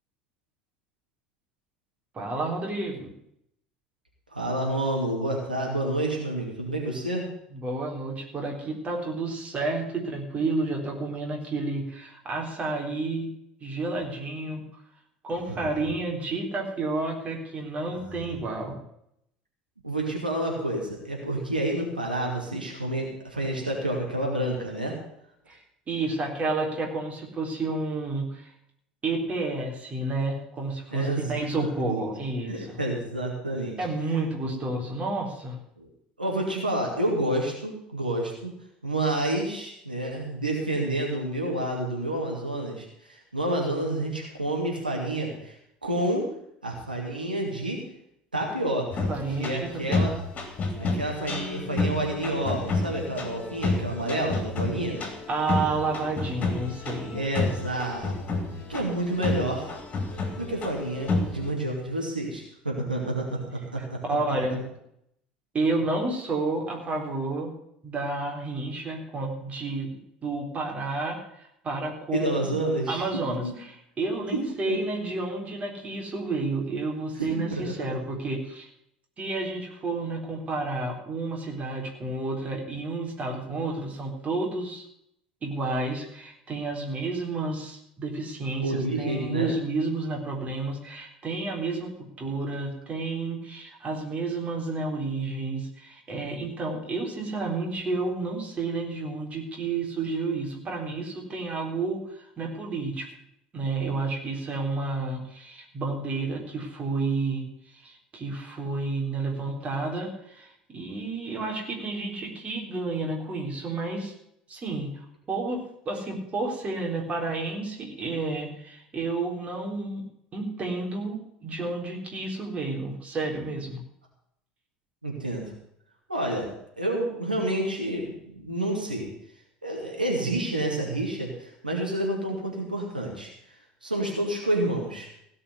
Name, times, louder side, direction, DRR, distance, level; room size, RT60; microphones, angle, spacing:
voice 1, 2.1-3.1 7.5-13.3 13.6-14.8 15.2-18.8 25.5-28.5 29.0-32.8 33.8-35.6 49.1-50.0 55.0-57.2 63.8-64.6 65.5-67.5 67.8-72.5 72.9-78.7 79.2-84.8 85.4-103.1 103.5-107.4 107.7-114.1 114.5-120.0 120.3-123.8, right 3 dB, 30° right, 0 dB, 3.9 m, -31 dB
voice 2, 4.3-7.3 15.5-15.7 19.8-25.0 30.9-32.0 32.5-33.8 34.4-34.6 35.8-35.9 36.2-38.6 38.8-45.6 45.8-46.3 46.6-47.8 48.3-49.1 49.4-50.1 50.8-55.0 57.1-58.1 58.7-59.7 60.4-64.0 64.3-64.4 72.1-73.0 73.4-73.5 74.3-74.8 77.2-78.0 88.6-89.5 125.0-125.5 126.1-126.5 126.8-129.1 129.6-133.3 133.8-135.1, right 1 dB, 85° right, -1 dB, 2.6 m, -29 dB
sound 1, 48.9-61.5, left 3 dB, 30° left, 3.3 m, -30 dB
16.5 x 5.6 x 9.5 m, 0.74 s
figure-of-eight pair, 65°, 5 cm